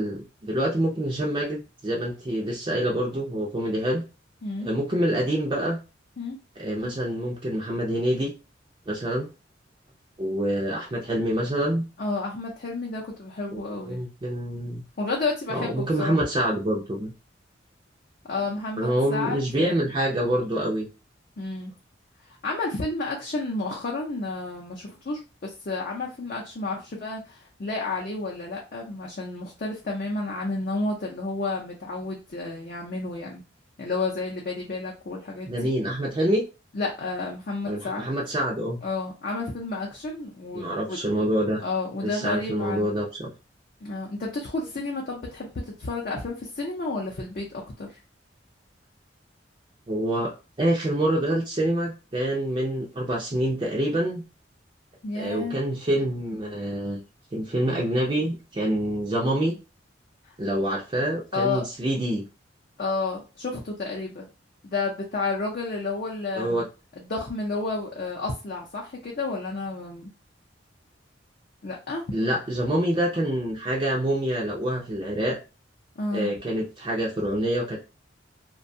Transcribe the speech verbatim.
دلوقتي ممكن هشام ماجد زي ما انت لسه قايله برضه هو كوميدي حلو. مم. ممكن من القديم بقى مم. آه، مثلا ممكن محمد هنيدي مثلا واحمد حلمي مثلا. اه احمد حلمي ده كنت بحبه قوي، ممكن ولغايه دلوقتي اه بحبه ممكن محمد بصراحه. سعد برضه. اه محمد هو مش سعد. بيعمل حاجه برضه قوي. مم. عمل فيلم اكشن مؤخرا، آه، ما شفتوش، بس آه، عمل فيلم اكشن، ما اعرفش بقى لايق عليه ولا لا، عشان مختلف تماما عن النمط اللي هو متعود آه، يعمله يعني، اللي هو زي اللي بالي بالك والحاجات ده دي. مين؟ احمد حلمي لا آه، محمد ولا مح- سعد. محمد سعد؟ اه اه عمل فيلم اكشن و... ما و... اعرفش الموضوع ده، اه وده لسه عارف غريب الموضوع عن. ده بصراحه. آه. انت بتدخل السينما؟ طب بتحب تتفرج على افلام في السينما ولا في البيت اكتر؟ هو اخر مره دخلت السينما كان من اربع سنين تقريبا. آه، ياه. وكان فيلم آه، كان فيلم اجنبي، كان ذا مامي لو عارفاه، كان اه ثري دي. اه شفته تقريبا، ده بتاع الراجل اللي هو ال- هو الضخم، اللي هو آه، اصلع، صح كده ولا انا؟ لا. لا، ذا مامي ده كان حاجه موميا لقوها في العراق. اه. آه، كانت حاجه فرعونيه، وكانت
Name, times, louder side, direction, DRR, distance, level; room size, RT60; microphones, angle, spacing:
voice 1, 0.0-4.0 4.6-5.8 6.6-8.3 8.9-9.3 10.2-11.8 13.5-14.8 15.5-17.1 18.8-20.9 35.5-36.4 37.7-38.8 40.5-41.6 42.0-43.3 49.9-54.2 55.1-57.0 57.3-59.6 60.4-62.2 66.3-66.7 72.1-75.4 76.1-77.8, right 1 dB, 25° right, -2 dB, 0.4 m, -26 dB
voice 2, 12.0-14.0 15.0-16.2 18.2-19.8 21.4-21.7 22.4-33.4 33.8-35.7 36.7-38.0 38.8-41.0 41.6-42.9 43.8-48.0 55.0-55.6 61.3-61.6 62.8-64.3 64.6-66.6 67.0-70.1 71.6-72.1 76.0-76.3, left 3 dB, 50° left, -1 dB, 0.5 m, -31 dB
2.6 x 2.2 x 2.6 m, 0.30 s
head